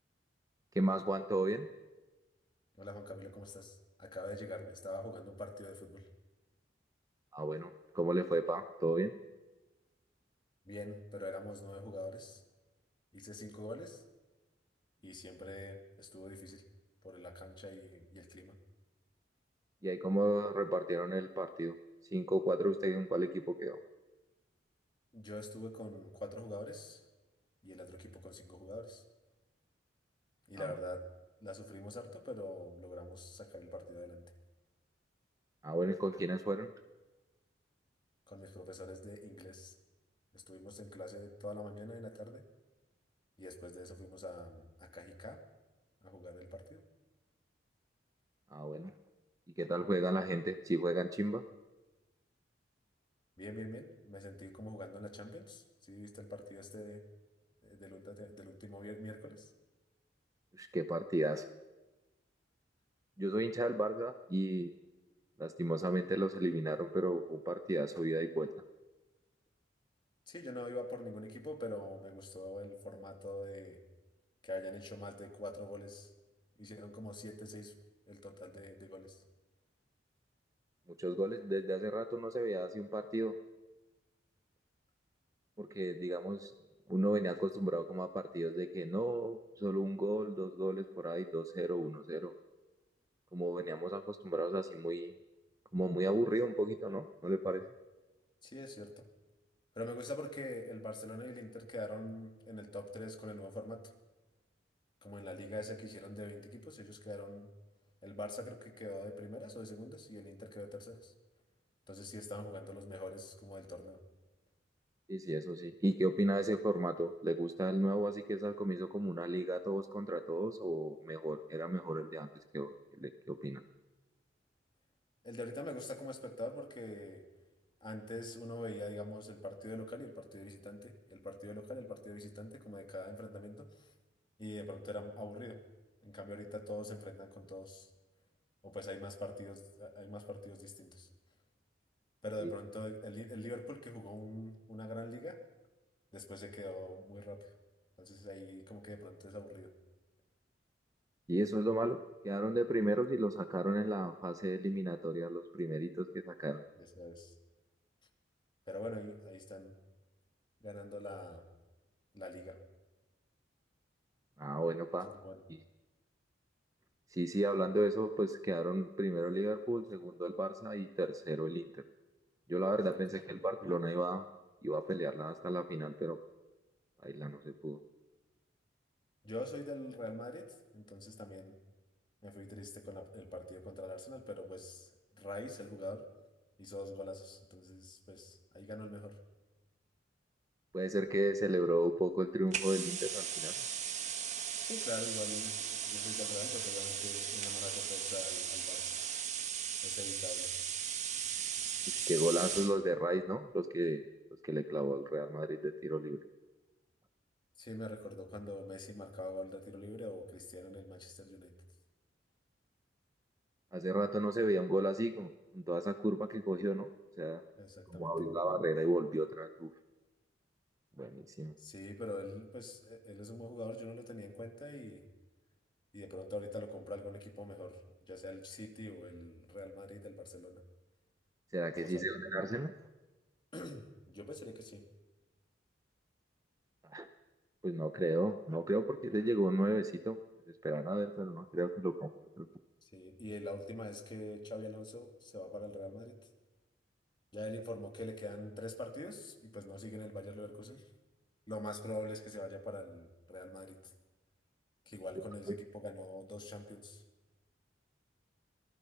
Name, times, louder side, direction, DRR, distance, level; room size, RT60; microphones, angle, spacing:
voice 1, 0.7-1.7 7.3-7.7 7.9-9.1 19.8-21.7 22.1-23.8 35.6-36.7 48.5-48.9 49.6-51.4 60.6-61.4 63.2-64.7 65.4-68.5 81.0-83.3 85.6-86.5 86.9-92.3 93.3-95.1 95.7-97.6 115.1-122.7 123.0-123.6 142.4-142.5 151.3-152.0 152.2-156.6 164.4-165.1 167.1-171.7 172.5-174.3 174.6-176.2 177.0-177.8 190.7-193.5 201.9-204.0 204.4-206.2 213.7-215.3 215.5-216.9 217.2-217.4 217.9-219.7 221.0-221.6 231.5-232.7 236.9-237.1 237.6-240.2 240.6-242.1 242.4-242.5 255.5-255.6, right 1 dB, 20° right, 9 dB, 0.8 m, -34 dB
voice 2, 2.8-6.1 10.7-12.4 13.1-14.0 15.0-16.6 17.0-18.6 25.1-27.0 27.6-29.0 30.5-31.0 31.4-34.2 38.3-39.7 40.3-42.4 43.4-45.4 46.0-46.8 53.4-57.0 57.6-59.5 70.3-73.8 74.4-76.1 76.6-77.7 78.1-79.2 98.4-99.1 99.7-103.9 105.0-107.5 108.0-111.1 111.9-114.0 125.2-127.2 127.8-133.9 134.4-135.6 136.0-137.9 138.6-141.1 142.2-145.4 146.1-147.5 148.0-149.7 156.8-157.3 158.7-159.8 160.6-161.5 162.1-162.6 165.2-165.4 173.1-173.2 179.2-181.6 182.2-186.1 186.6-189.2 194.6-198.9 199.8-200.6 207.6-211.5 217.6-218.1 221.6-225.0 225.9-227.8 228.1-230.6 231.7-232.0 233.5-234.9 242.8-246.2 247.3-250.8 251.5-253.8 254.9-257.0, left 1 dB, 25° left, 4 dB, 2.5 m, -45 dB
sound 1, 192.5-202.8, right 8 dB, 40° right, 1.3 m, -37 dB
25.5 x 19.5 x 5.8 m, 1.1 s
head